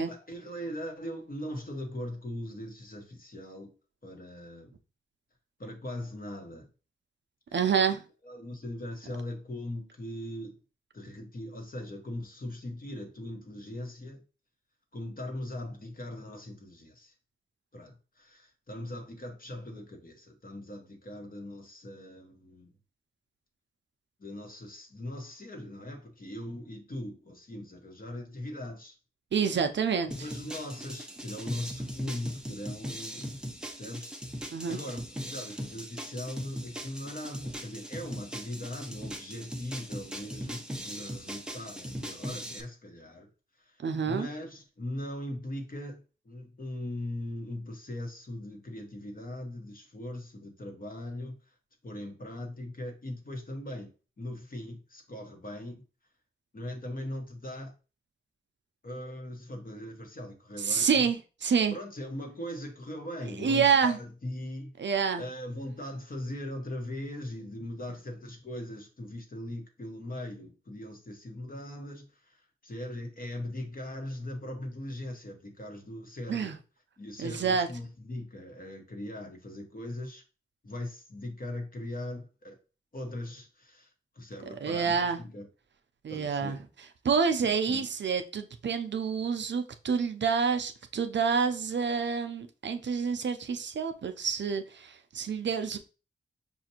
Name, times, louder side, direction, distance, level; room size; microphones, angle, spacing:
voice 1, 0.1-3.8 4.0-4.8 5.6-6.7 8.2-10.6 10.9-14.2 14.9-17.1 17.7-22.7 24.2-29.0 30.1-33.4 33.7-34.1 34.7-43.3 43.6-51.6 51.8-55.8 56.5-57.7 58.8-61.1 61.7-64.8 65.2-76.6 77.0-80.2 80.6-82.6 82.9-85.5 86.1-86.6 87.4-87.9, left 1 dB, 40° left, 1.1 m, -40 dB
voice 2, 7.5-8.0 29.3-30.1 34.5-34.8 43.8-44.3 60.6-61.8 63.4-64.0 64.8-65.2 76.3-76.6 77.2-77.7 84.6-85.2 86.0-86.6 87.0-95.8, right 6 dB, 60° right, 0.5 m, -28 dB
sound 1, 30.1-42.6, equal, 5° right, 0.6 m, -40 dB
5.5 x 2.5 x 2.8 m
cardioid pair, 60°, 21 cm